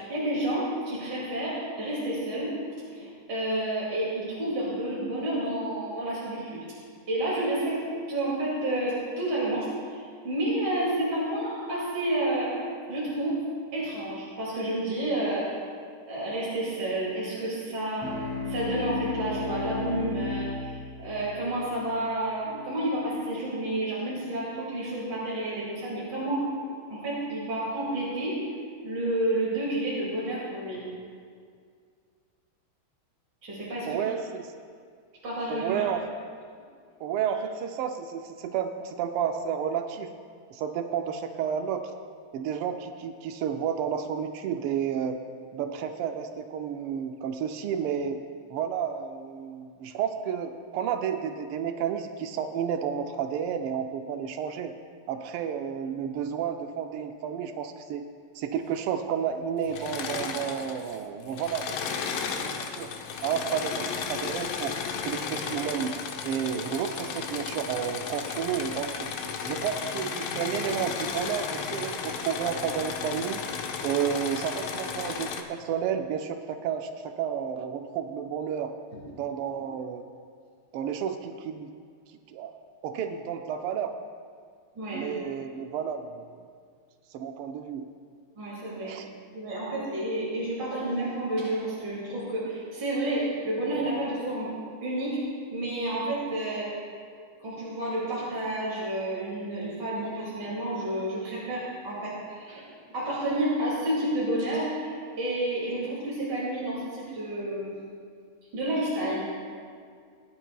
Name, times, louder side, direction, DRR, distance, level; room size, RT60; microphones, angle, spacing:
voice 1, 0.1-2.6 2.9-6.7 7.1-7.8 8.1-12.6 12.9-13.4 13.7-15.5 16.1-18.2 18.5-26.4 26.9-28.4 28.8-30.8 33.4-34.0 35.2-35.8 84.8-85.0 88.4-89.0 89.3-94.5 94.8-95.2 95.5-96.7 97.4-102.7 102.9-107.7 108.5-109.3, right 1 dB, 50° right, -7 dB, 2.9 m, -30 dB
sound 1, 18.0-22.9, left 3 dB, 5° left, 2.5 m, -35 dB
voice 2, 33.9-34.5 35.5-36.0 37.0-40.1 40.5-41.9 42.3-45.2 45.5-48.2 48.5-54.8 55.1-58.1 58.3-61.7 62.4-62.9 63.2-64.8 65.0-65.9 66.2-69.1 69.4-73.4 73.8-78.7 79.1-80.1 80.7-81.7 82.3-82.5 82.8-84.0 84.9-86.2 87.1-87.9 88.8-89.1, right 8 dB, 85° right, 6 dB, 1.5 m, -31 dB
Engine / Mechanisms, 59.6-61.0 61.3-75.4, left 6 dB, 75° left, 1.6 m, -34 dB
20.0 x 10.5 x 2.3 m, 2.1 s
omnidirectional pair, 2.4 m